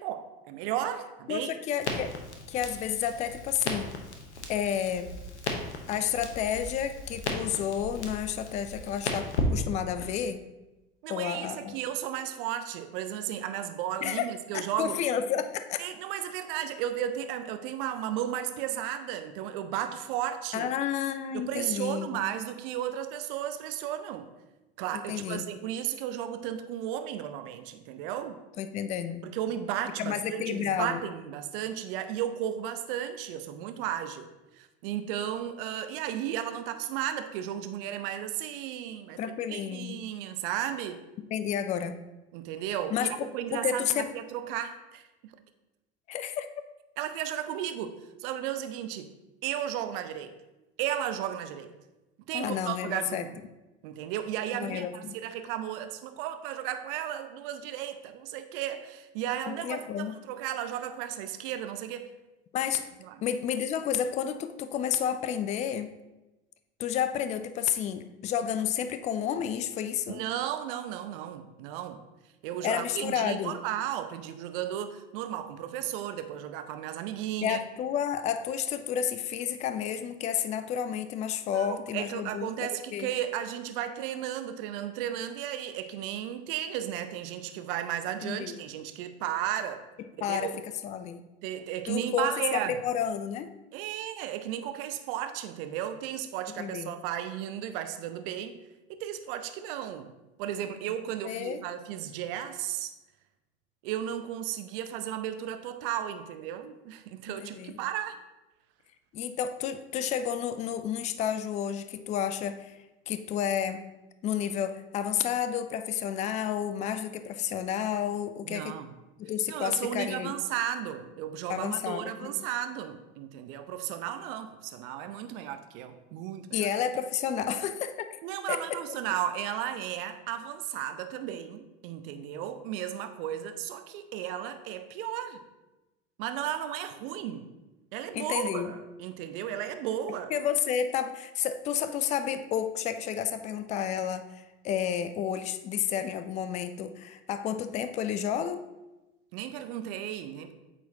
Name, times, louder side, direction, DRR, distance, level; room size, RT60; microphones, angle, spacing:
voice 1, 0.0-1.5 11.0-15.0 15.8-20.7 21.3-24.3 24.8-28.4 29.2-34.3 34.6-41.0 42.3-43.1 43.3-45.3 47.0-49.1 49.4-50.3 50.8-51.7 52.3-53.3 53.8-62.1 63.1-63.2 70.1-72.0 72.4-77.6 81.5-89.8 90.1-90.6 91.4-92.8 93.7-98.6 98.9-100.1 100.4-102.9 103.8-108.2 118.4-119.0 119.5-126.7 128.2-135.4 136.2-137.5 137.9-140.3 149.3-150.5, right 11 dB, 55° right, 10 dB, 0.7 m, -34 dB
voice 2, 1.3-2.1 2.5-3.9 4.5-5.1 5.9-10.4 11.1-11.8 14.0-14.3 14.5-15.8 20.5-22.2 24.9-25.4 28.6-29.3 30.0-31.0 39.2-40.0 41.2-41.9 42.9-44.1 46.1-46.5 52.3-53.3 54.5-55.2 59.5-60.2 62.5-62.8 63.2-65.9 66.8-70.2 72.6-73.6 77.4-83.1 88.2-88.6 90.2-91.2 91.9-93.5 96.5-96.9 101.2-101.6 107.4-107.8 109.1-112.8 113.1-113.8 114.2-118.8 119.2-120.3 121.5-122.4 126.5-128.1 128.5-128.6 138.1-138.7 140.3-148.6, left 9 dB, 20° left, 11 dB, 0.3 m, -31 dB
Crackle, 1.8-10.1, left 2 dB, 85° left, 0.9 m, -36 dB
8.2 x 4.4 x 2.8 m, 1.0 s
hypercardioid pair, 80°, 34 cm